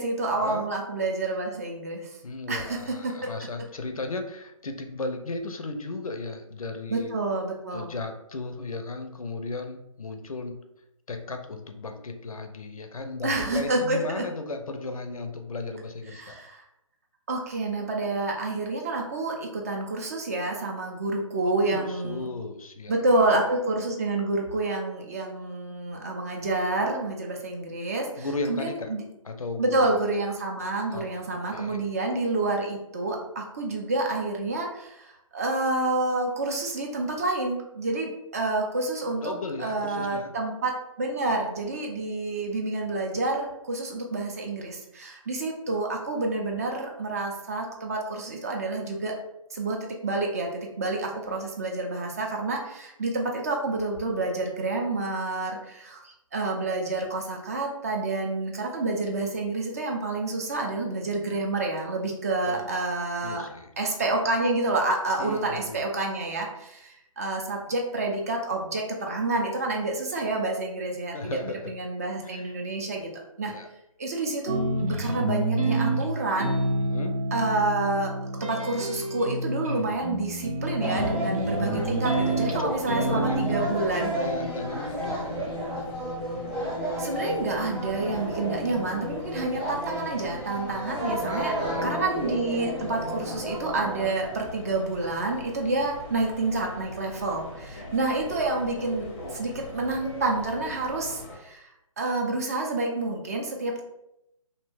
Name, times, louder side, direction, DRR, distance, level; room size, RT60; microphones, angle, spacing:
voice 1, 0.0-2.2 2.5-3.1 6.9-7.9 13.2-14.2 16.1-16.6 17.3-22.3 22.9-29.0 29.6-39.3 39.6-49.1 49.5-63.5 63.8-73.5 74.0-76.6 77.3-78.1 78.4-84.1 87.0-91.5 91.8-101.7 102.0-103.8, right 2 dB, 25° right, 1 dB, 0.4 m, -28 dB
voice 2, 2.2-7.1 7.7-10.6 11.1-16.4 21.4-22.9 28.2-28.9 29.2-29.9 30.9-31.2 31.5-31.8 39.2-40.3 62.4-62.8 63.2-63.7 65.2-65.8 71.1-71.7 72.2-72.5 73.5-73.7 76.9-77.2 82.6-82.7 83.1-85.5 90.8-91.9, left 3 dB, 80° left, 6 dB, 0.5 m, -35 dB
sound 1, 74.5-83.7, right 1 dB, 80° right, 0.7 m, -28 dB
sound 2, 80.8-94.1, equal, 5° right, 0.8 m, -32 dB
sound 3, 81.4-101.4, left 1 dB, 25° left, 0.5 m, -42 dB
2.6 x 2.1 x 3.4 m, 0.83 s
figure-of-eight pair, 145°, 18 cm